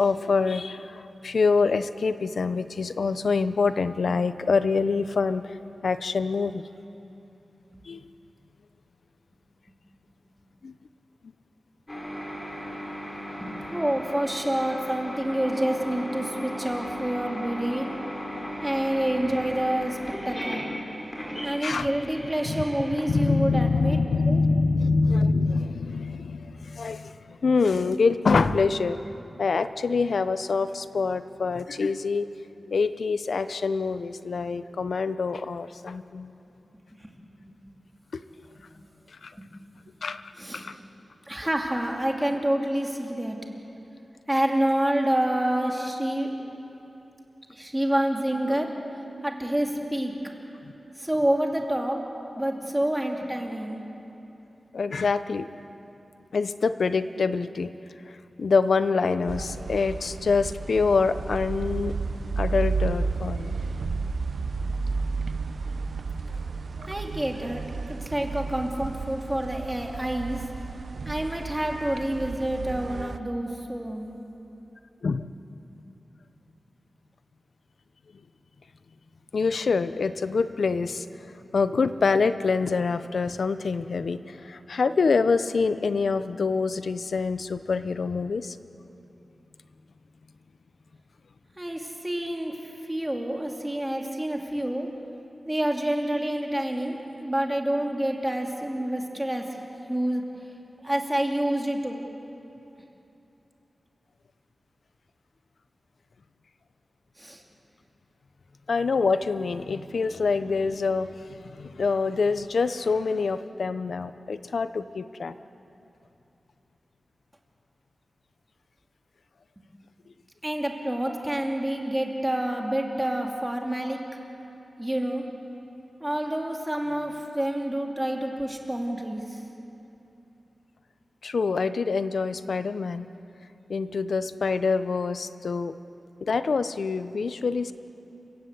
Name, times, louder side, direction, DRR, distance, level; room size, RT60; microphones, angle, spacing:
voice 1, 0.0-5.6 5.8-6.6 7.9-8.0 10.6-10.7 18.4-18.5 21.6-21.9 22.5-22.6 23.1-29.0 29.4-32.3 32.7-36.3 38.1-38.2 39.2-39.3 40.0-40.2 40.5-40.8 50.6-50.7 54.7-55.5 56.3-57.7 58.4-61.9 62.4-63.6 66.8-66.9 75.0-75.3 79.3-81.1 81.5-88.6 108.7-111.1 111.4-115.4 131.2-133.1 133.7-135.7 136.2-137.7, left 4 dB, 75° left, 12 dB, 0.8 m, -25 dB
sound 1, 11.9-23.9, equal, 20° left, 4.8 m, -36 dB
voice 2, 13.4-17.9 18.6-20.0 20.2-20.7 21.4-24.0 24.2-24.4 37.0-37.1 37.4-37.6 39.3-39.4 40.4-40.7 41.3-43.4 44.3-46.3 47.5-48.7 49.2-50.1 51.0-52.0 52.3-53.8 66.9-67.6 68.0-70.4 71.1-74.1 91.6-92.6 92.9-94.9 95.5-99.5 99.9-100.2 100.8-102.0 107.2-107.4 119.6-119.7 120.4-124.0 124.8-125.2 126.0-129.4, right 1 dB, 15° right, 1 dB, 2.7 m, -28 dB
sound 2, 59.3-73.2, right 4 dB, 75° right, 0.7 m, -32 dB
28.5 x 16.0 x 8.2 m, 2.9 s
wide cardioid pair, 95°, 0 cm